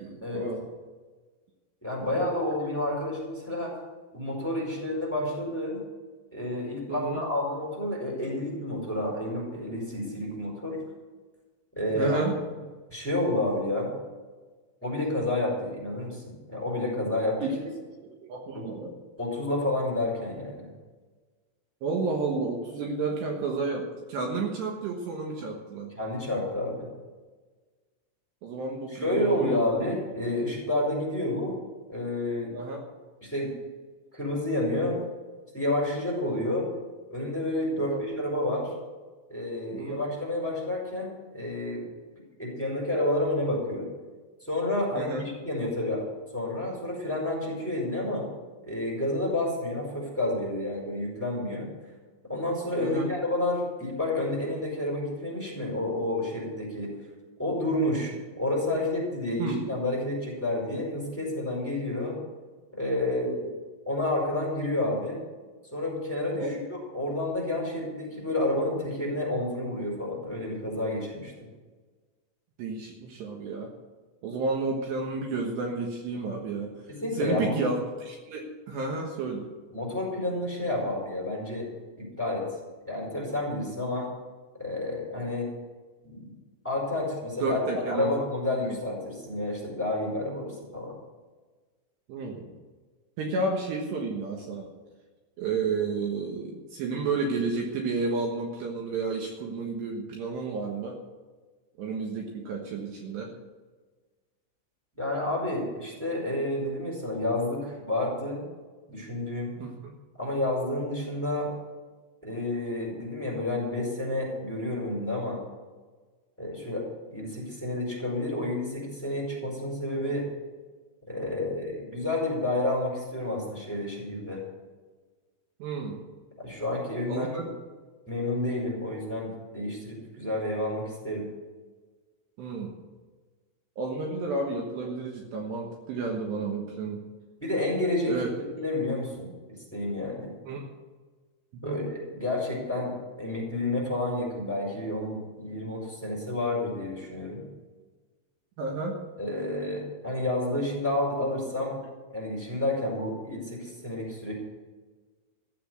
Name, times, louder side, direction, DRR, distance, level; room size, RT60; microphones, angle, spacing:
voice 1, 0.0-0.7 2.0-2.2 6.9-7.2 12.0-12.3 17.4-17.5 18.3-18.9 21.8-25.9 28.4-29.8 32.5-32.8 37.8-38.0 39.7-40.1 45.0-45.3 52.8-53.1 59.4-59.7 66.4-66.6 72.6-73.7 74.2-76.7 77.1-79.5 87.4-88.1 88.6-88.8 92.1-92.5 93.2-94.7 95.4-101.0 101.8-103.3 109.6-110.0 125.6-126.0 127.1-127.5 132.4-132.8 133.8-137.0 138.1-138.3 138.6-138.7 140.5-140.7 141.6-141.8 148.6-149.0, right 3 dB, 70° right, 1 dB, 3.3 m, -31 dB
voice 2, 1.8-3.8 4.1-5.8 6.3-10.8 11.8-12.2 12.9-13.9 14.8-17.4 18.5-18.7 19.2-20.7 26.0-26.9 28.9-31.6 31.9-32.5 33.2-33.5 34.1-35.0 35.5-36.7 37.1-38.7 39.3-41.8 42.4-43.9 44.5-46.0 46.3-48.2 48.6-51.7 52.3-56.9 57.4-62.2 62.7-63.5 63.9-65.2 65.7-66.6 66.9-71.3 76.9-77.6 79.7-81.7 82.0-82.5 82.9-84.1 84.6-85.5 86.0-86.3 86.6-87.6 87.9-90.9 105.0-108.4 108.9-109.5 110.2-111.5 112.2-115.4 116.4-116.8 117.1-120.3 121.1-124.4 126.4-127.3 128.1-131.3 137.4-139.3 139.7-140.3 141.6-147.4 149.2-151.8 152.1-154.3, left 1 dB, 5° left, -2 dB, 4.0 m, -30 dB
15.0 x 8.0 x 7.9 m, 1.3 s
omnidirectional pair, 5.6 m